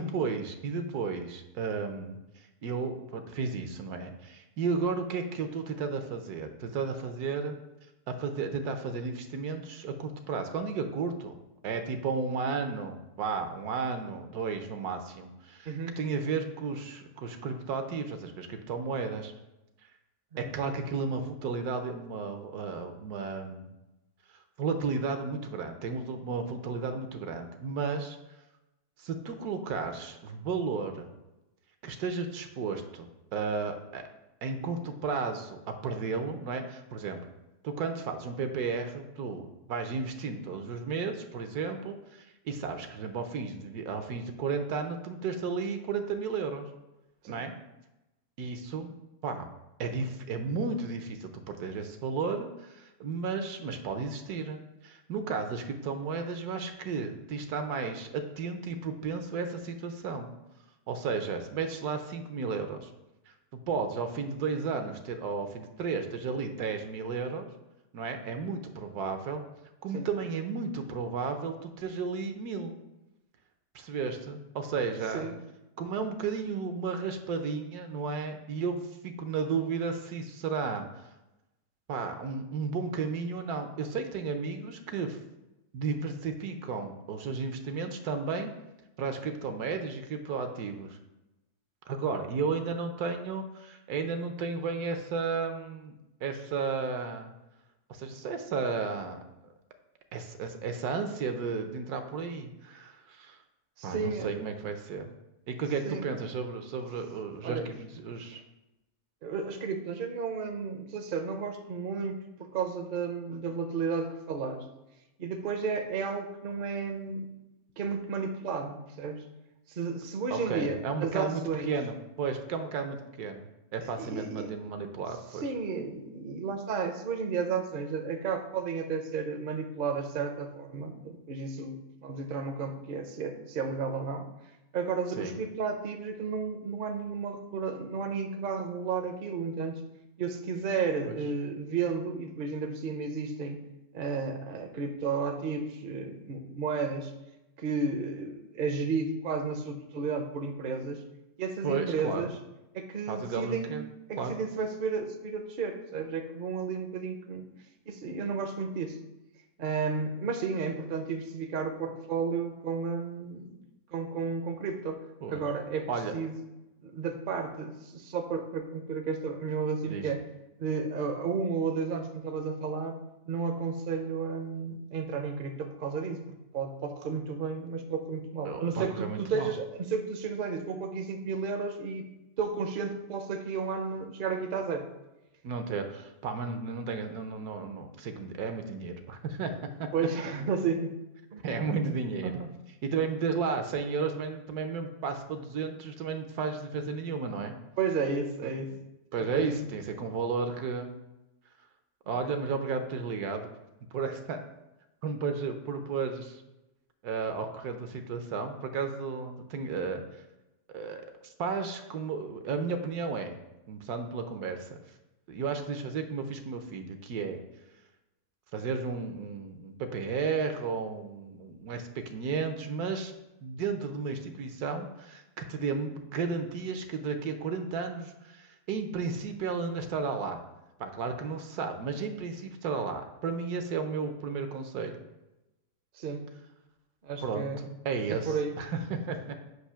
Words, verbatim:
depois, e depois, hum, eu pronto, fiz isso, não é? E agora o que é que eu estou tentando a fazer? Tentando a fazer, a fazer, a tentar fazer investimentos a curto prazo. Quando digo a curto, é tipo a um ano, vá, um ano, dois no máximo, que Uhum. tem a ver com os, com os criptoativos, ou seja, com as criptomoedas. É claro que aquilo é uma volatilidade, uma, uma volatilidade muito grande, tem uma volatilidade muito grande, mas se tu colocares valor que estejas disposto a, a- em curto prazo a perdê-lo, não é? Por exemplo, tu quando fazes um P P R, tu vais investindo todos os meses, por exemplo, e sabes que, por exemplo, ao fim de, ao fim de quarenta anos, tu meteste ali quarenta mil euros, não Sim. é? Isso, pá, é, dif- é muito difícil tu perderes esse valor, mas, mas pode existir. No caso das criptomoedas, eu acho que tens de estar mais atento e propenso a essa situação. Ou seja, se metes lá cinco mil euros, tu podes, ao fim de dois anos, ter, ou ao fim de três, teres ali dez mil euros, não é? É muito provável, como Sim. também é muito provável tu teres ali mil. Percebeste? Ou seja, Sim. como é um bocadinho uma raspadinha, não é? E eu fico na dúvida se isso será, pá, um, um bom caminho ou não. Eu sei que tenho amigos que f- diversificam os seus investimentos também para as criptomoedas e criptoativos. Agora, eu ainda não tenho, ainda não tenho bem essa, essa, ou seja, essa, essa, essa essa ânsia de, de entrar por aí. Pá, não sei Sim. como é que vai ser. E o que é que tu Sim. pensas sobre, sobre os, Olha, os, os- as criptos, eu não, hum, sincero, não gosto muito por causa da, da volatilidade que falaste. E depois é, é algo que não é, que é muito manipulado, percebes? Se, se hoje em Ok, dia é um as mercado muito ações. pequeno. Pois, porque é um mercado muito pequeno. É facilmente E- mani- e- manipulado, pois. sim, e, e lá está. Se hoje em dia as ações aca- podem até ser manipuladas de certa forma, depois isso vamos entrar num campo que é se é, se é legal ou não. Agora, os, os Sim, criptoativos, aquilo não, não há nenhuma regula, não há ninguém que vá regular aquilo, entendes? Eu, se quiser, pois. eh, vendo, e depois ainda por cima existem eh, eh, criptoativos, eh, mo- moedas, que eh, é gerido quase na sua totalidade por empresas, e essas Pois, claro. empresas é que Fazem deles o que decidem, quer. é que decidem Claro. se vai subir, a- subir ou descer, percebes? É que vão ali um bocadinho com... Isso, eu não gosto muito disso. Ahm, mas sim, é importante diversificar o portfólio com, ahm, com, com, com cripto. Pois. Agora, é Olha, preciso, da parte, só para, para concluir aqui esta minha raciocínio, que diz. é de a, a um ou dois anos, como estavas a falar, não aconselho ahm, a entrar em cripto por causa disso, porque pode, pode correr muito bem, mas pode correr muito mal. A não Pode ser que correr tu, tu muito estejas, mal. a não ser que tu chegas lá e dizes, vou pôr aqui cinco mil euros e estou consciente que posso daqui a um ano chegar aqui e estar a zero. Não ter. Pá, mas não, não tenho. Não, não, não, não. Sei que é muito dinheiro. Pois, assim. É muito dinheiro. E também meter lá cem euros, também, também mesmo que passe para duzentos, também não te faz diferença nenhuma, não é? Pois é isso, é isso. É Pois é por isso, isso. tem que ser com um valor que. Olha, mas obrigado por teres ligado, por essa, por me pôres, por me pôres, eh, ao corrente da situação. Por acaso, tenho, eh, eh, faz como. A minha opinião é, começando pela conversa, eu acho que tens de fazer como eu fiz com o meu filho, que é fazeres um, um um P P R ou um, um S P quinhentos, mas dentro de uma instituição que te dê garantias que daqui a quarenta anos, em princípio, ela ainda estará lá. Pá, claro que não se sabe, mas em princípio estará lá. Para mim, esse é o meu primeiro conselho. Sim, acho que Pronto, é, é é por esse. aí.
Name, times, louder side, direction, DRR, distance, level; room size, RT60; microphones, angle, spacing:
voice 1, 0.0-2.2 2.6-7.6 8.1-11.4 11.6-19.3 20.4-23.7 24.6-28.2 29.0-31.1 31.8-34.0 34.4-37.2 37.6-46.7 47.3-47.5 48.4-48.9 49.2-49.5 49.8-60.3 60.9-62.9 63.7-67.5 67.9-69.4 69.8-72.7 73.7-75.3 75.8-81.1 81.9-85.2 85.7-88.5 89.0-91.0 91.9-97.3 97.9-99.2 100.1-103.4 103.8-105.1 105.5-108.4 120.3-123.5 123.7-125.4 135.2-135.4 141.0-141.2 151.6-152.3 153.1-153.8 154.2-154.3 165.2-165.4 165.9-166.1 169.9-170.0 178.4-179.5 185.4-189.5 189.8-189.9 191.4-192.4 192.8-197.5 198.4-198.5 199.1-200.9 202.1-203.5 203.9-204.4 205.0-206.4 207.0-210.0 210.7-211.0 211.4-213.4 213.7-214.7 215.3-217.4 218.5-223.1 223.4-230.4 230.8-235.0 237.2-237.5 237.8-239.3, right 5 dB, 80° right, 7 dB, 1.2 m, -33 dB
voice 2, 15.7-16.0 20.3-20.8 47.2-47.4 69.9-70.1 75.1-75.4 103.8-104.3 105.8-106.1 107.4-107.7 109.2-114.7 115.2-117.3 117.8-119.2 119.7-121.7 123.8-124.5 125.4-134.3 134.7-139.8 140.2-143.6 143.9-147.1 147.6-151.0 151.4-152.3 152.7-153.7 154.1-157.4 157.9-159.0 159.6-163.6 163.9-165.0 165.3-166.4 166.8-170.2 170.6-176.2 176.5-182.0 182.4-184.9 189.9-190.9 191.3-191.4 192.2-192.5 197.8-198.7 199.2-199.6 202.1-202.2 236.0-236.3 237.0-237.7 238.1-238.5, right 5 dB, 55° right, 5 dB, 0.6 m, -33 dB
7.9 x 2.7 x 5.6 m, 0.96 s
omnidirectional pair, 1.6 m